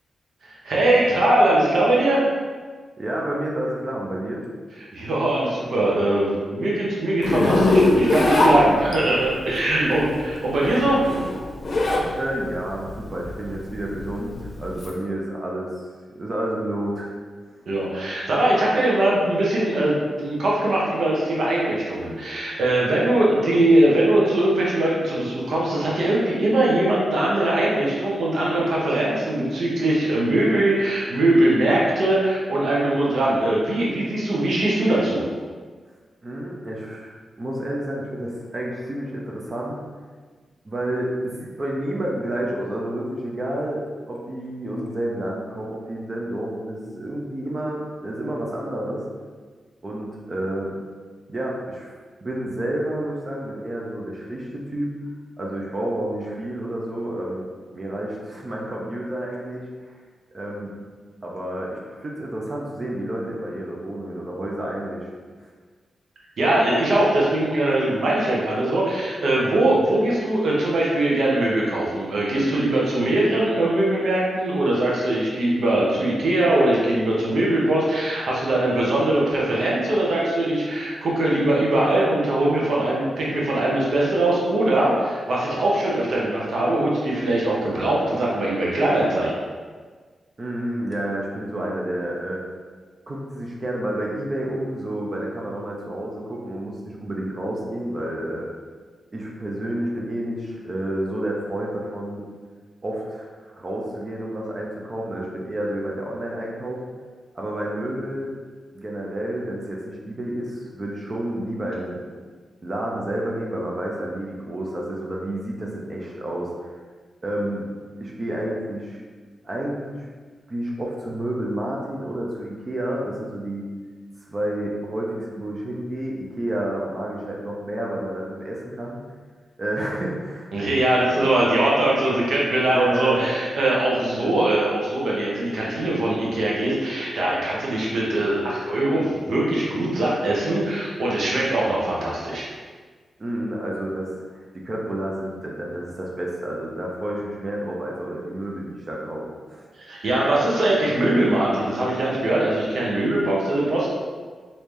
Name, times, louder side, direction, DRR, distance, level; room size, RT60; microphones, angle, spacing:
voice 1, 0.4-2.3 4.9-11.0 17.7-35.3 66.4-89.3 130.5-142.5 149.9-153.9, right 1 dB, 70° right, -5 dB, 0.9 m, -21 dB
voice 2, 3.0-4.5 9.7-10.0 11.8-15.7 16.1-17.1 36.2-37.1 37.4-39.8 40.6-49.0 49.8-50.7 51.3-51.9 52.2-54.9 55.4-57.4 57.7-59.9 60.3-60.8 61.2-65.1 90.4-92.4 93.1-98.5 99.1-102.2 102.8-106.8 107.3-108.3 108.7-112.0 112.6-116.7 117.2-117.7 118.0-119.0 119.4-120.0 120.5-123.6 124.3-129.0 129.6-130.5 131.1-131.3 132.7-133.2 134.0-134.5 143.2-149.7, right 1 dB, 40° right, -2 dB, 0.6 m, -30 dB
Zipper (clothing), 7.2-9.2 10.4-12.1 12.5-14.9, left 2 dB, 55° left, 0.6 m, -20 dB
3.3 x 2.8 x 3.1 m, 1.5 s
cardioid pair, 65°, 0 cm